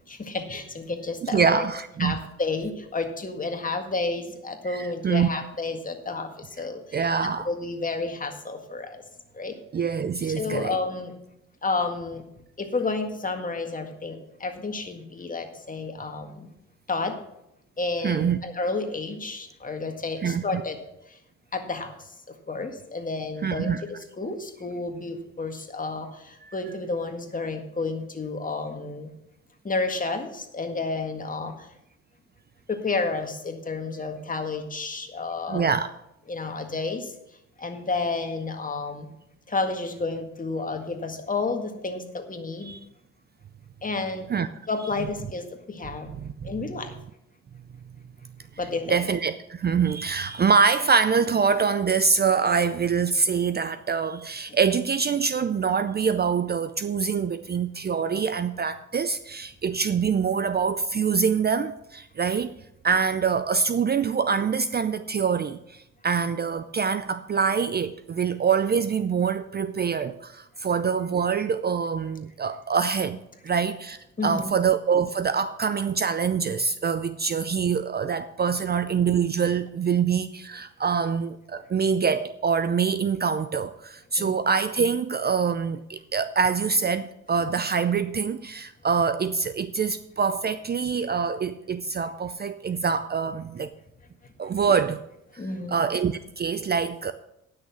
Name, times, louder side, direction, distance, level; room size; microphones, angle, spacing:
voice 1, 0.1-1.7 2.0-7.1 7.5-9.0 9.3-9.6 10.2-11.1 11.6-12.2 12.6-16.5 16.9-17.2 17.8-20.8 21.1-21.2 21.5-21.9 22.3-29.1 29.6-31.7 32.7-35.7 36.3-37.1 37.6-39.1 39.5-42.8 43.8-44.3 44.7-46.2 46.4-46.9 48.6-49.0 74.2-74.6 84.2-84.4 94.2-94.5 95.3-95.8, left 3 dB, 25° left, 1.8 m, -31 dB
voice 2, 1.2-2.2 4.7-5.3 6.9-7.5 9.7-10.8 18.0-18.4 20.2-20.6 23.4-23.8 26.4-26.5 35.5-35.9 42.6-42.8 44.3-44.5 46.2-46.5 48.9-62.6 62.8-73.2 73.4-93.7 94.4-95.0 95.7-97.1, right 6 dB, 35° right, 0.5 m, -25 dB
10.0 x 6.5 x 7.1 m
cardioid pair, 90°, 30 cm